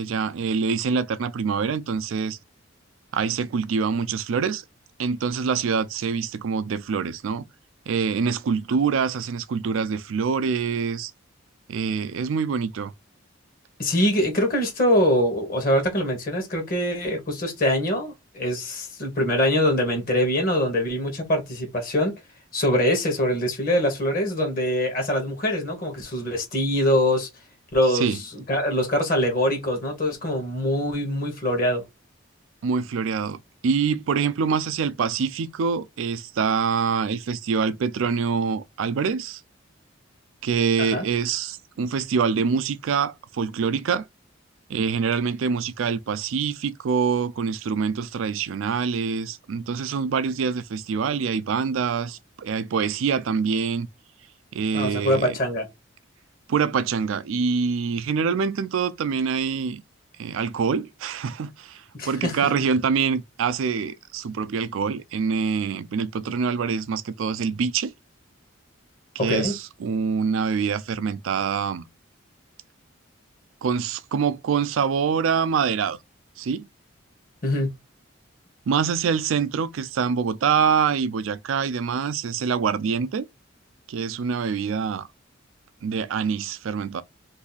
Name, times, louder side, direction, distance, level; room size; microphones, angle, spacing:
voice 1, 0.0-2.4 3.1-4.6 5.0-7.4 7.9-11.1 11.7-12.9 27.9-28.2 32.6-39.4 40.4-44.1 44.7-53.9 54.5-55.3 56.5-59.8 60.2-67.9 69.2-71.9 73.6-76.0 76.4-76.7 78.7-83.3 83.9-85.1 85.8-87.0, right 6 dB, 75° right, 0.4 m, -25 dB
voice 2, 13.8-22.1 22.5-27.3 27.7-31.8 40.8-41.1 54.7-55.7 61.9-62.5 69.2-69.5 77.4-77.7, left 1 dB, 45° left, 1.0 m, -23 dB
2.7 x 2.4 x 3.8 m
head